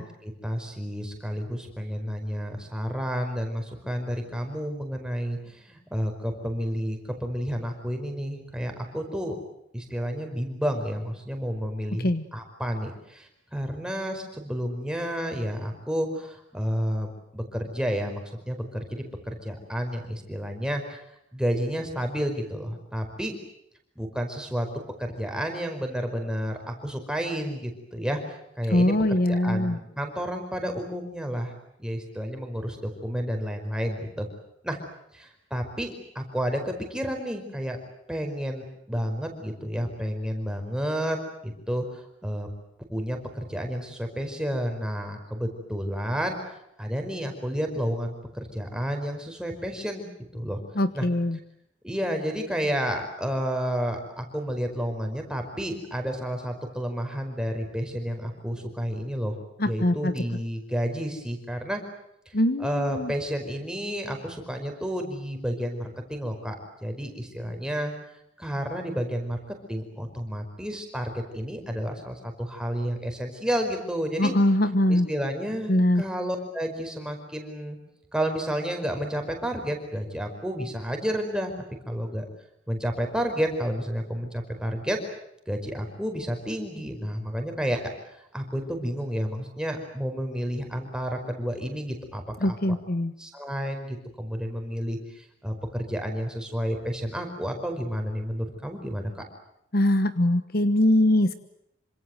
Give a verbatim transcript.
cerita sih, sekaligus pengen nanya saran dan masukan dari kamu mengenai, eee, kepemili kepemilihan aku ini nih. Kayak aku tuh istilahnya bimbang ya, maksudnya mau memilih Oke. apa nih. Karena sebelumnya ya aku, eee, bekerja ya, maksudnya bekerja di pekerjaan yang istilahnya gajinya stabil gitu loh. Tapi bukan sesuatu pekerjaan yang benar-benar aku sukain gitu ya. Kayak ini Oh, iya. pekerjaan kantoran pada umumnya lah, ya istilahnya mengurus dokumen dan lain-lain gitu. Nah, tapi aku ada kepikiran nih kayak pengen banget gitu ya, pengen banget itu, eee, punya pekerjaan yang sesuai passion. Nah, kebetulan ada nih aku lihat lowongan pekerjaan yang sesuai passion gitu loh. Nah, Oke. iya, jadi kayak, eee, aku melihat lowongannya, tapi ada salah satu kelemahan dari passion yang aku sukai ini loh, Ah, yaitu apa tuh, Kak? di gaji sih. Karena, eee, Mmm. passion ini aku sukanya tuh di bagian marketing loh, Kak. Jadi istilahnya karena di bagian marketing, otomatis target ini adalah salah satu hal yang esensial gitu. Jadi Heeh heeh. istilahnya Bener. kalau gaji semakin kalau misalnya nggak mencapai target, gaji aku bisa aja rendah, tapi kalau nggak mencapai target, kalau misalnya aku mencapai target, gaji aku bisa tinggi. Nah, makanya kayak aku itu bingung ya, maksudnya mau memilih antara kedua ini gitu, apakah Oke aku oke. resign gitu, kemudian memilih, eee, pekerjaan yang sesuai passion aku atau gimana nih, menurut kamu gimana, Kak? Ah, oke nih.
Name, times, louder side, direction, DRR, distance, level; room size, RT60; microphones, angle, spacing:
voice 1, 0.0-9.4 9.7-21.0 21.3-23.3 23.9-24.7 25.0-28.9 29.3-31.5 31.8-34.3 34.6-34.8 35.1-37.8 38.1-42.5 42.9-50.6 50.9-51.1 51.8-59.4 59.6-61.8 62.3-67.9 68.4-69.4 69.7-74.3 74.9-75.7 76.0-77.8 78.1-81.5 81.9-82.3 82.7-85.0 85.5-87.8 88.3-92.6 93.2-99.2, equal, 5° right, 3 dB, 4.9 m, -31 dB
voice 2, 28.7-29.8 50.8-51.4 59.6-60.1 62.3-63.1 74.2-75.1 75.7-76.0 92.4-93.1 99.7-101.3, left 1 dB, 50° left, 11 dB, 1.2 m, -22 dB
27.0 x 26.0 x 8.0 m, 0.78 s
head